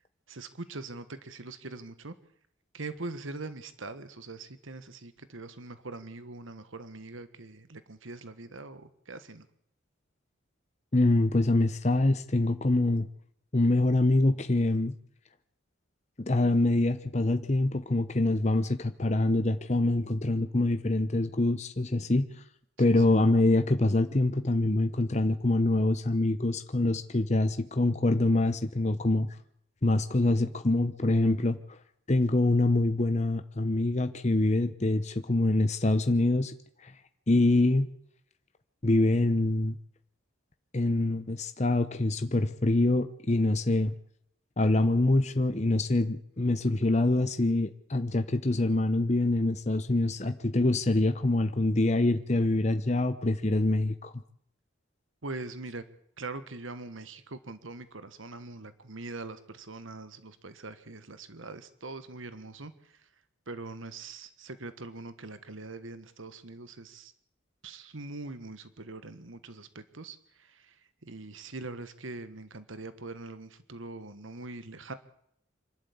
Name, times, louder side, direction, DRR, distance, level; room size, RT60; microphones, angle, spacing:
voice 1, 0.3-2.1 2.7-9.5 22.9-23.2 55.2-55.8 56.2-63.1 63.5-67.1 67.6-74.9, right 3 dB, 80° right, 12 dB, 1.4 m, -42 dB
voice 2, 10.9-13.1 13.5-14.9 16.2-22.3 22.8-29.3 29.8-31.8 32.1-36.5 36.8-36.9 37.3-37.9 38.8-39.8 40.7-43.9 44.6-54.1, left 2 dB, 35° left, 10 dB, 0.8 m, -25 dB
26.0 x 12.0 x 8.6 m, 0.72 s
head